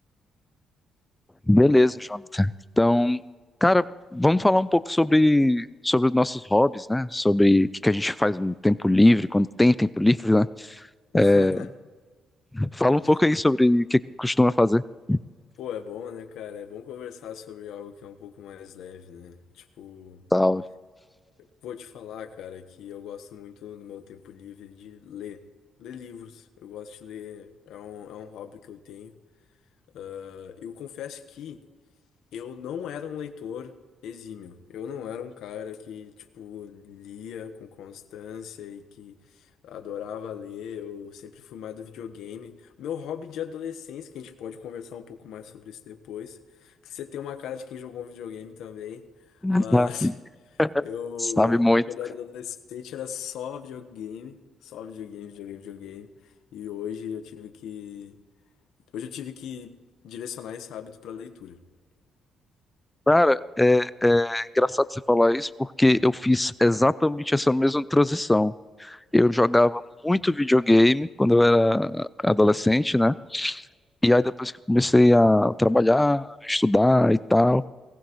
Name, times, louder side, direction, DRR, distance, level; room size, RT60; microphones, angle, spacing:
voice 1, 1.5-2.5 2.8-3.2 3.6-3.8 4.1-10.8 11.1-11.6 12.5-14.8 15.1-15.2 20.3-20.6 49.4-50.1 50.6-50.9 51.4-51.8 63.1-68.5 68.8-73.6 74.0-77.7, left 1 dB, 10° left, 17 dB, 0.3 m, -20 dB
voice 2, 11.1-11.7 13.0-13.1 15.6-20.2 21.6-25.4 25.8-29.1 29.9-31.6 32.3-33.7 34.0-50.1 50.8-58.1 58.9-59.7 60.0-61.6, left 8 dB, 80° left, 7 dB, 1.2 m, -38 dB
18.5 x 18.0 x 3.1 m, 1.4 s
cardioid pair, 90°, 0 cm